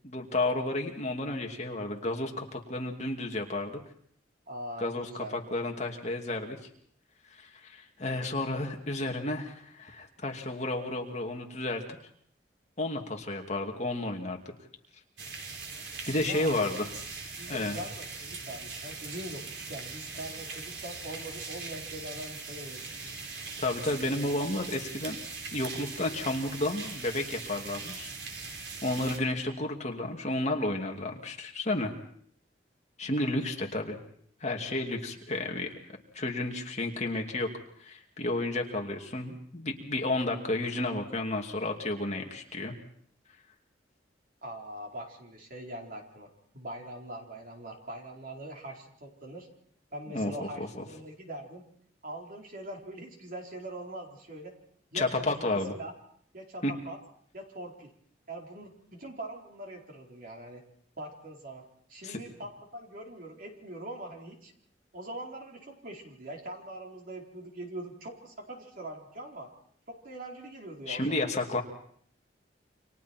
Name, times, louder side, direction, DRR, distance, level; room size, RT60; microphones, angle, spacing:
voice 1, 0.0-3.8 4.8-6.6 7.3-11.8 12.8-14.5 16.1-16.9 17.5-17.8 23.6-25.2 25.5-28.1 28.8-31.9 33.0-34.0 34.4-35.7 36.1-37.5 37.8-42.8 50.1-50.8 54.9-55.7 56.6-56.7 62.0-62.2 70.9-71.6, left 2 dB, 40° left, 2 dB, 2.7 m, -32 dB
voice 2, 4.5-5.5 16.2-16.8 17.4-22.8 44.4-49.5 49.9-51.7 52.0-54.5 54.9-55.4 55.7-55.9 56.3-57.0 57.3-57.9 58.3-60.6 61.0-61.6 61.9-64.5 64.9-69.5 69.9-71.5, right 1 dB, 50° right, 1 dB, 4.4 m, -42 dB
sound 1, 15.2-29.2, right 4 dB, 70° right, 4.5 m, -41 dB
29.5 x 25.5 x 4.6 m, 0.62 s
head